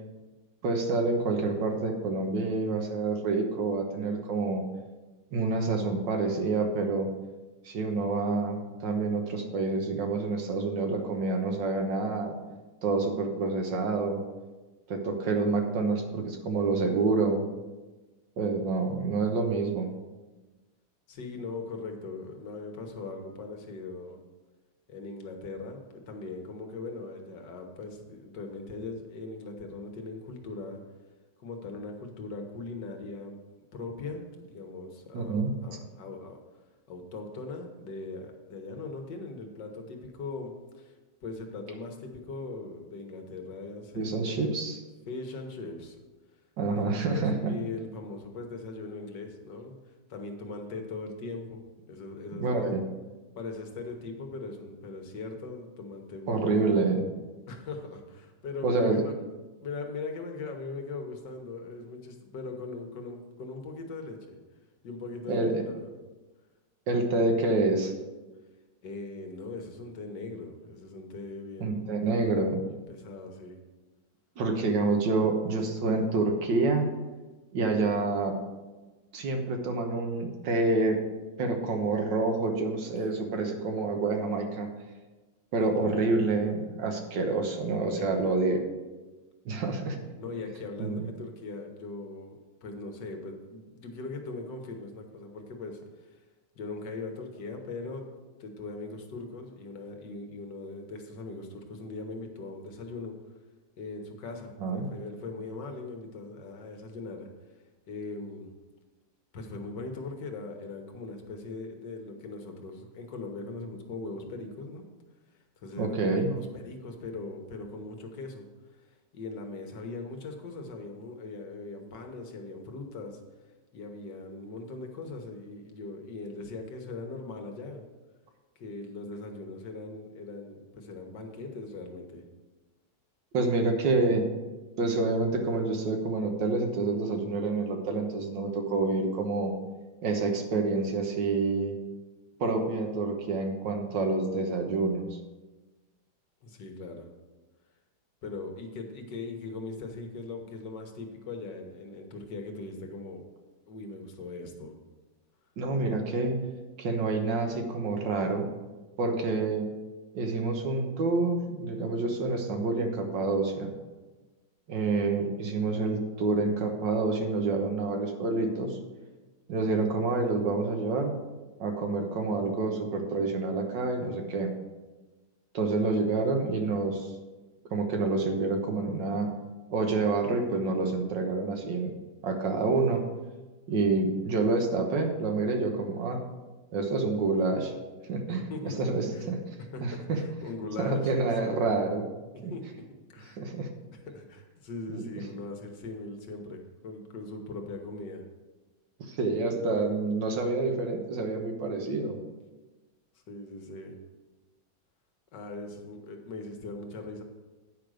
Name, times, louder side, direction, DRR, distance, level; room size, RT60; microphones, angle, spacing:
voice 1, 0.6-4.6 5.3-7.1 7.7-12.4 12.8-14.2 14.9-17.5 18.4-19.9 35.1-35.5 44.0-44.8 46.6-47.5 52.3-52.8 56.3-57.1 58.6-59.0 65.3-65.7 66.9-67.9 71.6-72.6 74.4-76.9 77.5-78.4 79.1-81.0 81.4-84.7 85.5-88.6 89.5-90.0 90.8-91.0 104.6-104.9 115.8-116.3 133.3-134.3 134.8-139.5 140.0-141.8 142.4-145.1 155.6-156.4 156.8-158.5 159.0-159.7 160.1-163.7 164.7-168.8 169.5-171.2 171.6-174.5 175.5-177.1 177.7-179.3 179.7-181.9 182.2-183.1 183.7-186.2 186.7-187.7 188.1-189.4 189.8-190.2 190.8-192.1 192.4-192.5 193.4-193.7 194.9-195.0 199.0-202.2, right 3 dB, 85° right, 4 dB, 1.8 m, -28 dB
voice 2, 21.1-24.2 24.9-30.8 31.4-33.4 33.7-34.3 34.5-36.4 36.9-40.9 41.2-44.5 45.1-46.0 46.8-52.8 53.4-56.4 57.5-59.1 59.6-64.4 64.8-65.9 68.8-73.6 85.6-86.1 88.0-88.4 90.2-96.2 96.6-98.1 98.4-103.2 103.8-107.3 107.9-108.5 109.3-114.8 115.6-118.5 119.1-123.2 123.7-127.8 128.6-132.2 146.4-147.1 148.2-153.3 153.7-154.8 188.5-189.3 189.7-191.1 191.4-191.7 192.5-193.4 193.9-198.2 203.3-204.0 205.3-207.2, left 3 dB, 75° left, 4 dB, 1.8 m, -40 dB
9.3 x 5.1 x 6.3 m, 1.2 s
omnidirectional pair, 1.9 m